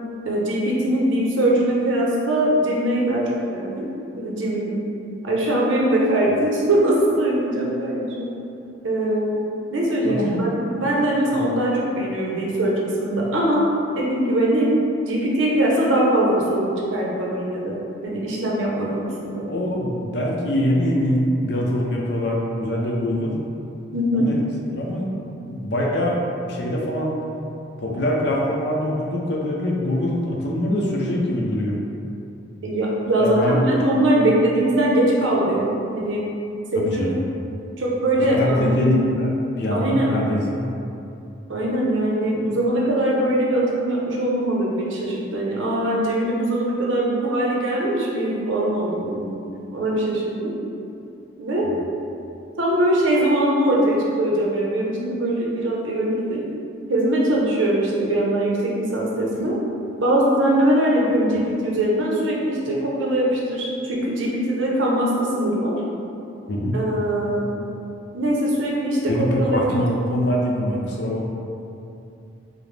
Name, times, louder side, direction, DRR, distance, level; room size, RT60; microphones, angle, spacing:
voice 1, 0.2-3.9 4.2-4.8 5.2-8.3 8.8-9.4 9.7-13.6 13.9-14.7 15.0-17.8 18.0-19.4 23.9-24.3 32.6-36.2 36.7-37.1 37.8-38.9 39.7-40.2 41.5-49.3 49.7-50.5 51.4-51.7 52.6-56.4 56.9-59.6 60.0-65.7 66.7-67.5 68.1-69.6, right 1 dB, 85° right, -4 dB, 0.7 m, -21 dB
voice 2, 10.0-10.4 11.3-11.5 19.5-23.3 24.1-24.4 24.7-25.1 25.5-26.2 26.5-27.1 27.8-31.8 33.2-33.6 36.8-37.1 38.2-39.3 39.6-40.7 51.6-51.7 66.5-66.8 69.1-71.3, left 1 dB, 60° left, -2 dB, 0.6 m, -23 dB
4.9 x 2.1 x 3.2 m, 2.7 s
head